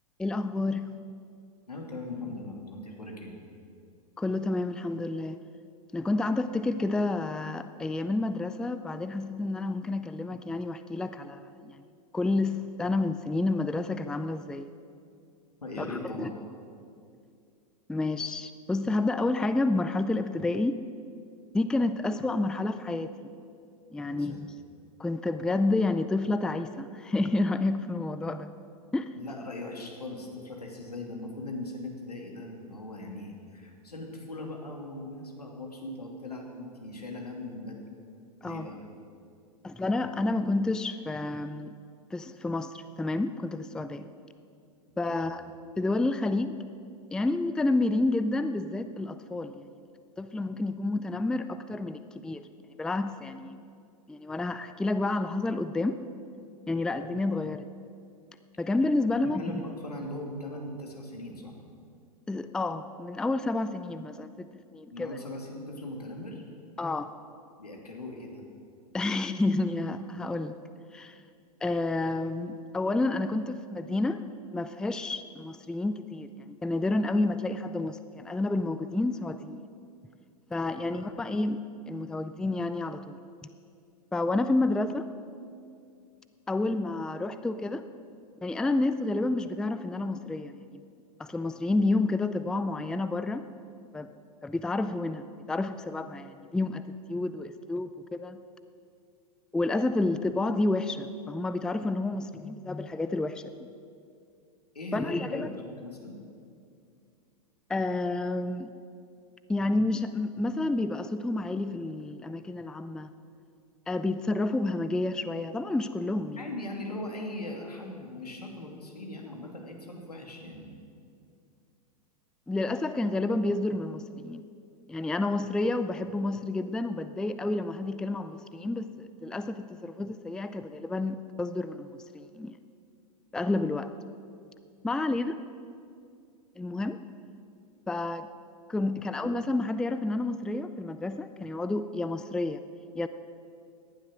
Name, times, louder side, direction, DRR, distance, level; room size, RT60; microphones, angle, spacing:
voice 1, 0.2-1.0 4.2-5.4 5.9-11.8 12.1-14.7 15.8-16.3 17.9-20.8 21.5-23.2 23.9-24.5 25.0-28.5 28.9-29.1 38.4-38.7 39.6-41.7 42.1-44.1 45.0-45.4 45.8-46.6 47.1-49.8 50.2-52.5 52.8-53.6 54.1-56.0 56.7-57.7 58.6-59.6 62.3-65.2 66.8-67.1 68.9-70.6 70.9-71.2 71.6-74.2 74.5-79.6 80.5-81.6 81.9-83.2 84.1-85.1 86.5-87.8 88.4-90.6 91.2-93.4 93.9-94.1 94.4-96.8 97.1-98.4 99.5-103.4 104.9-105.5 107.7-108.7 109.5-113.1 113.9-116.5 122.5-124.5 124.9-132.6 133.3-133.9 134.8-135.4 136.6-137.0 137.9-138.3 138.7-142.6 142.9-143.1, left 2 dB, 5° left, 11 dB, 0.4 m, -30 dB
voice 2, 1.7-3.3 15.6-16.3 24.0-24.4 29.1-37.8 38.4-38.8 45.1-45.2 59.1-61.5 64.9-66.4 67.6-68.4 80.8-80.9 104.7-106.1 116.4-120.9 138.9-139.1, left 2 dB, 80° left, 1 dB, 2.6 m, -40 dB
18.0 x 11.5 x 6.3 m, 2.4 s
figure-of-eight pair, 95°, 20 cm